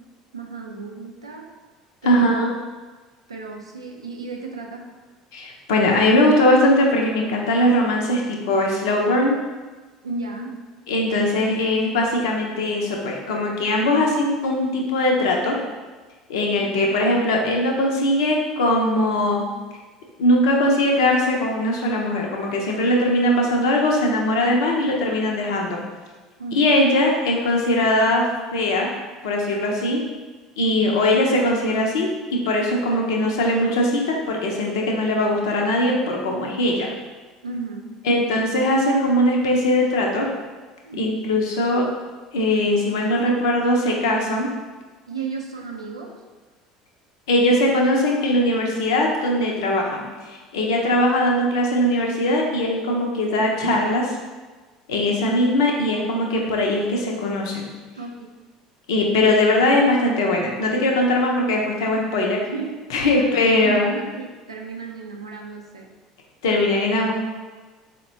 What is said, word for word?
Ajá. Bueno, a mí me gustó bastante porque me encantan los romances tipo slow burn. Entonces es básicamente eso, pues, como que ambos hacen un tipo de trato en el que, por ejemplo, él lo consigue como nunca consigue quedarse con una sola mujer, como que siempre le termina pasando algo, se enamora de más y lo terminan dejando. Y ella es considerada fea, por decirlo así, y o ella se considera así, y por eso es como que no sale mucho a citas porque siente que no le va a gustar a nadie por cómo es ella. Entonces hacen como una especie de trato, incluso, eh, si mal no recuerdo, se casan. Ellos se conocen en la universidad donde trabajan. Ella trabaja dando clases en la universidad y él como que da charlas en esa misma y es como que por ahí es que se conocen. Y, pero de verdad es bastante buena. No te quiero contar más porque después te hago spoiler. Pero Terminan enamorándose. terminan enamorando.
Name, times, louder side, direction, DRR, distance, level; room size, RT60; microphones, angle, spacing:
voice 1, 0.3-1.5 2.0-2.5 3.3-4.9 10.0-10.6 16.5-16.9 26.4-26.8 31.1-31.2 37.4-37.9 40.8-41.3 45.1-46.2 58.0-58.1 61.9-62.7 63.2-65.9, right 4 dB, 85° right, 0 dB, 0.5 m, -34 dB
voice 2, 2.0-2.5 5.3-9.4 10.9-15.6 16.3-19.4 20.2-25.8 26.5-28.2 28.5-28.9 29.2-30.0 30.6-36.9 38.0-40.3 40.9-41.9 42.3-44.5 47.3-54.2 54.9-57.7 58.9-62.4 62.9-63.9 66.4-67.1, left 1 dB, 70° left, 0 dB, 0.6 m, -20 dB
4.2 x 2.2 x 4.0 m, 1.3 s
figure-of-eight pair, 65°, 3 cm